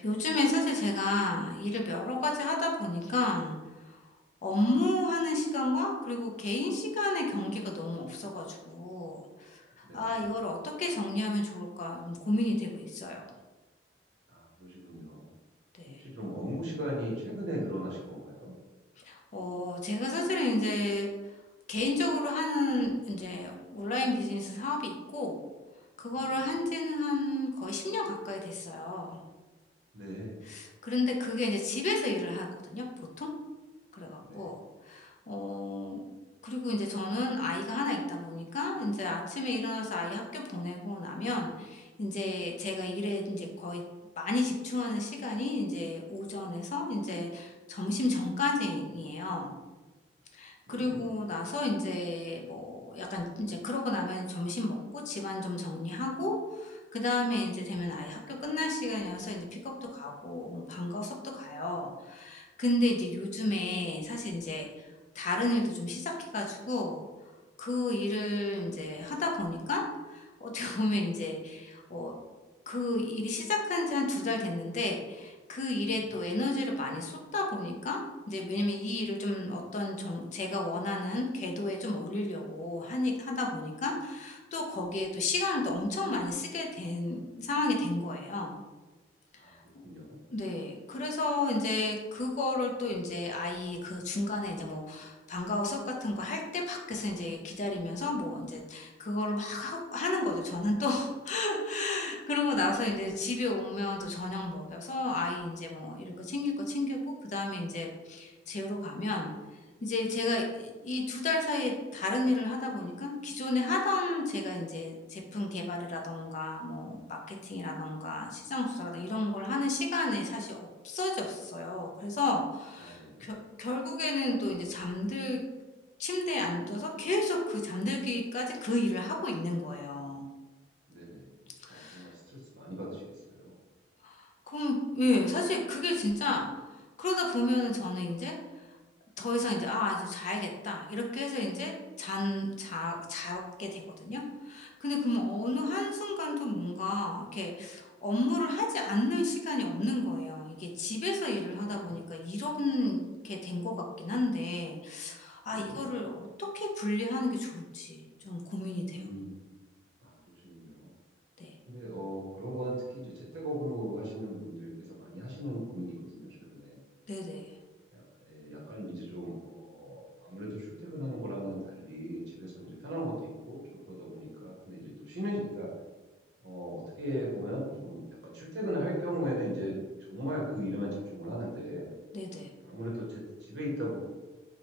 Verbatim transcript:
요즘에 사실 제가 일을 여러 가지 하다 보니까 업무하는 시간과 그리고 개인 시간의 경계가 너무 없어 가지고 아 네. 이거를 어떻게 정리하면 좋을까 좀 고민이 되고 있어요. 아 그러시군요. 혹시 네. 좀 업무 시간이 최근에 늘어나신 건가요? 어 제가 사실은 인제 개인적으로 하는 인제 온라인 비즈니스 사업이 있고 그거를 한 지는 한 거의 십 년 가까이 됐어요. 네. 그런데 그게 이제 집에서 일을 하거든요 보통. 그래 네. 갖고 어 그리고 인제 저는 아이가 하나 있다 보니까 인제 아침에 일어나서 아이 학교 보내고 나면 인제 제가 일에 인제 거의 많이 집중하는 시간이 인제 오전에서 인제 점심 전까지예요. 네. 그리고 나서 인제 뭐 약간 인제 그러고 나면 점심 먹고 집안 좀 정리하고 그다음에 인제 되면 아이 학교 끝날 시간이어서 인제 픽업도 가고 뭐 방과 후도 가요. 근데 이제 요즘에 사실 인제 다른 일도 좀 시작해 가지고 그 일을 인제 하다 보니까 어떻게 보면 인제 어 그 일이 시작한 지 한 두 달 됐는데 그 일에 또 에너지를 많이 쏟다 보니까 이제 왜냐면 이 일을 좀 어떤 좀 제가 원하는 궤도에 좀 올리려고 하니 하다 보니까 또 거기에 또 시간을 또 엄청 많이 쓰게 된 상황이 된 거예요. 아 그렇군요. 네. 그래서 인제 그거를 또 인제 아이 그 중간에 이제 뭐 방과후 수업 같은 거 할 때 밖에서 인제 기다리면서 뭐 인제 그거를 막 하 하는 거죠 저는 또. 그러고 나서 인제 집에 오면 또 저녁 먹여서 아이 인제 뭐 이럴 거 챙길 거 챙기고 그다음에 인제 재우러 가면 이제 제가 이 두 달 사이에 다른 일을 하다 보니까 기존에 하던 제가 인제 제품 개발이라든가 뭐 마케팅이라든가 시장 조사라든가 이런 걸 하는 시간이 사실 없어졌어요. 그래서 아 네. 결 결국에는 또 이제 잠들 침대에 앉아서 계속 그 잠들기까지 그 일을 하고 있는 거예요. 네네. 아 정말 스트레스 많이 받으시겠어요. 그럼 예 사실 그게 진짜 그러다 보면은 저는 인제 더 이상 이제 '아 이제 자야겠다.' 이렇게 해서 인제 잠 자 자게 되거든요. 근데 그러면 어느 한순간 좀 뭔가 이렇게 업무를 하지 않는 시간이 없는 거예요. 이게 집에서 일을 하다 보니까 이렇게 된 것 같긴 한데 아 네. 이거를 어떻게 분리하는 게 좋을지 좀 고민이 돼요. 음. 아 그러시군요. 네. 근데 어 그런 거는 특히 이제 재택업으로 하시는 분들께서 많이 하시는 고민이거든요, 최근에. 네네. 약 예 약간 이제 좀 어 아무래도 출퇴근하는 거랑은 달리 집에서 이제 편한 것도 있고 좀 그러다 보니까 근데 이제 또 쉬는 시 그러니까 어 어떻게 보면 좀 약간 출퇴근을 할 경우에는 이제 정말 그 일에만 집중을 하는데 네네. 아무래도 재 집에 있다 보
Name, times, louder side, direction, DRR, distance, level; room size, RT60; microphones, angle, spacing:
voice 1, 0.0-3.5 3.9-4.0 4.4-13.3 15.8-16.0 19.1-21.1 21.7-25.4 26.0-29.2 30.4-32.9 33.2-33.3 33.9-34.6 34.8-36.0 36.4-43.8 44.2-49.5 50.3-64.7 65.1-67.0 67.6-72.1 72.7-78.0 78.3-88.6 89.5-89.8 90.3-109.3 109.8-125.4 126.0-130.2 131.7-132.1 134.0-136.5 137.0-138.3 139.2-159.1 161.4-161.5 167.1-167.5 182.1-182.5, left 2 dB, 45° left, 1 dB, 0.4 m, -32 dB
voice 2, 9.8-10.2 14.3-15.3 16.0-18.5 26.2-26.4 29.9-30.3 34.2-34.5 50.7-51.0 89.4-89.5 89.8-90.2 122.8-123.3 130.9-131.3 131.7-133.0 133.3-133.5 151.6-152.0 155.5-155.8 159.0-159.4 160.0-160.2 160.4-160.9 161.7-166.8 167.9-175.7 176.4-179.8 180.1-181.9 182.6-184.0, equal, 80° right, -3 dB, 0.7 m, -38 dB
2.9 x 2.0 x 2.8 m, 1.2 s
head